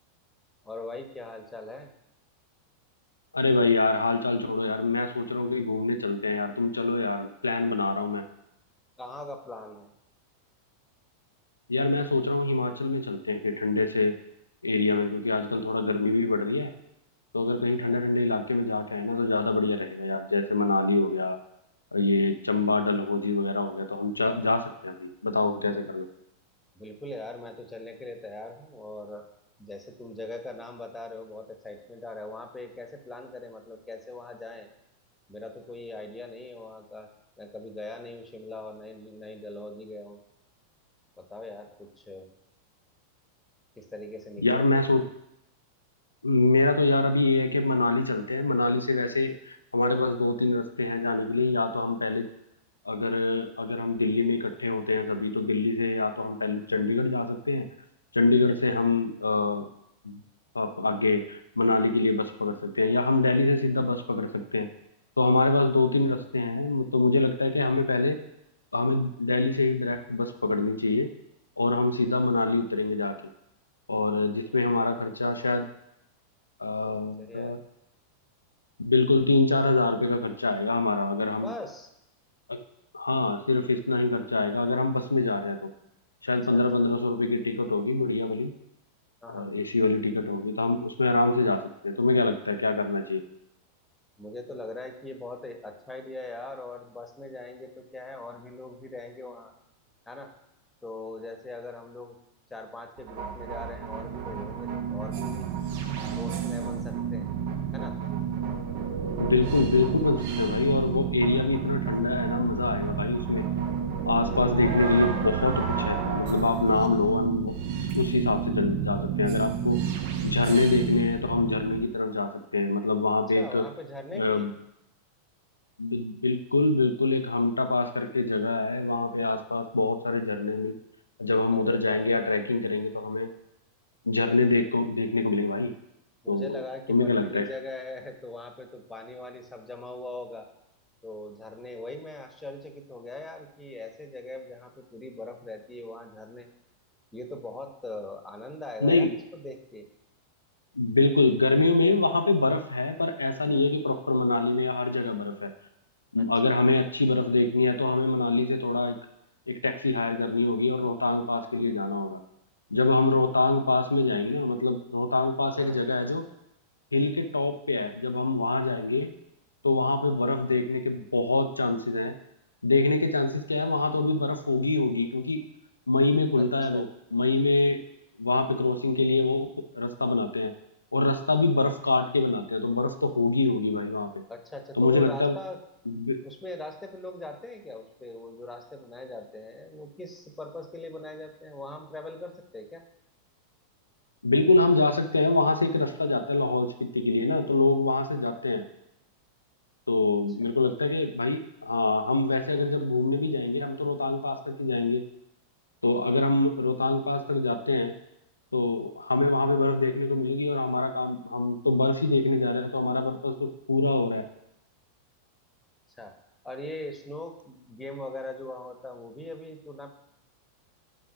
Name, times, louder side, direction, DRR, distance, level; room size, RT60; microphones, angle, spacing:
voice 1, 0.6-1.9 9.0-9.9 17.7-18.0 26.7-29.2 29.6-34.7 35.3-37.1 37.4-40.2 41.2-42.3 43.8-44.7 74.5-75.1 76.8-77.5 81.4-81.9 86.3-86.6 89.2-89.5 94.2-99.5 100.1-100.3 100.8-102.2 102.5-105.5 106.1-107.3 107.7-108.0 123.3-124.5 131.5-132.2 136.2-140.5 141.0-146.5 147.1-149.9 156.2-156.6 165.4-165.8 176.4-176.8 184.3-185.6 186.2-192.8 200.6-200.7 216.0-216.1 216.4-219.9, left 2 dB, 10° left, 5 dB, 1.1 m, -41 dB
voice 2, 3.3-8.2 11.7-14.2 14.6-16.7 17.3-21.4 21.9-26.1 44.4-45.1 46.2-52.3 52.8-57.7 58.1-59.7 60.0-60.2 60.5-64.7 65.2-68.2 68.7-71.1 71.6-73.2 73.9-75.7 76.6-77.6 78.8-81.5 82.5-82.6 82.9-85.7 86.2-88.5 89.3-93.2 109.2-113.4 114.1-117.5 117.9-119.8 120.2-123.6 124.1-124.5 125.8-130.7 131.2-133.3 134.1-135.7 136.3-136.6 136.9-137.5 148.8-149.1 150.8-155.5 156.1-159.0 159.5-162.2 162.7-166.3 166.9-169.1 169.6-172.2 172.6-175.4 175.9-177.8 178.2-179.5 179.7-180.5 180.9-184.1 184.8-185.4 185.9-186.2 194.2-198.7 199.9-205.0 205.8-207.9 208.5-214.2, left 3 dB, 80° left, 9 dB, 0.4 m, -25 dB
sound 1, 103.0-121.8, right 7 dB, 50° right, 0.9 m, -31 dB
6.1 x 4.9 x 6.0 m, 0.79 s
figure-of-eight pair, 90°, 0 cm